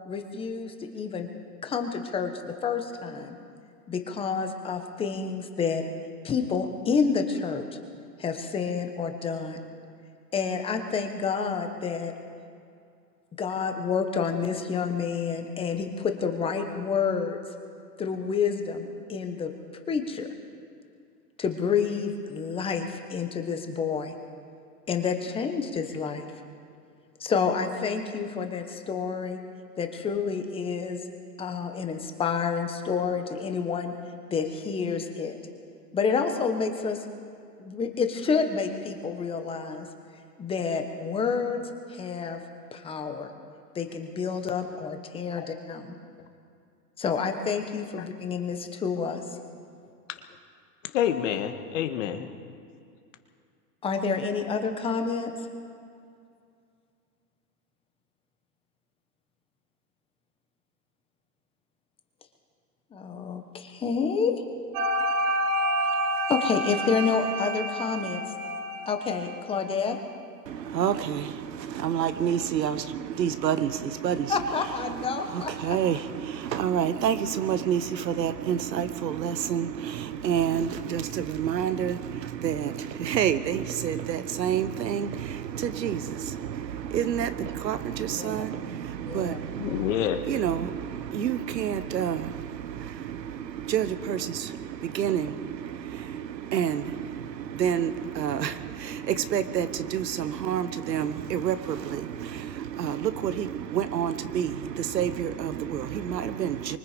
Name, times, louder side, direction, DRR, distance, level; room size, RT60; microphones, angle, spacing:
voice 1, 0.1-1.3 1.6-3.4 3.9-5.8 6.2-7.6 8.2-9.6 10.3-12.1 13.4-17.4 18.0-19.5 19.9-20.3 21.4-24.1 24.9-26.3 27.2-29.4 29.8-31.0 31.4-33.9 34.3-35.4 35.9-37.0 37.6-39.9 40.4-41.6 41.9-42.4 42.7-43.3 43.7-45.9 47.0-49.2 53.8-55.3 62.9-64.3 66.3-68.2 68.9-70.0 74.3-75.8 88.1-88.3 89.1-89.4, left 5 dB, 10° left, 6 dB, 1.2 m, -29 dB
voice 2, 50.9-52.3 89.6-90.2, left 10 dB, 50° left, 8 dB, 1.5 m, -27 dB
sound 1, 64.7-69.9, equal, 30° right, 1.5 m, -29 dB
voice 3, 70.5-106.8, right 9 dB, 85° right, 12 dB, 1.2 m, -29 dB
24.5 x 21.5 x 5.1 m, 2.4 s
hypercardioid pair, 150°, 49 cm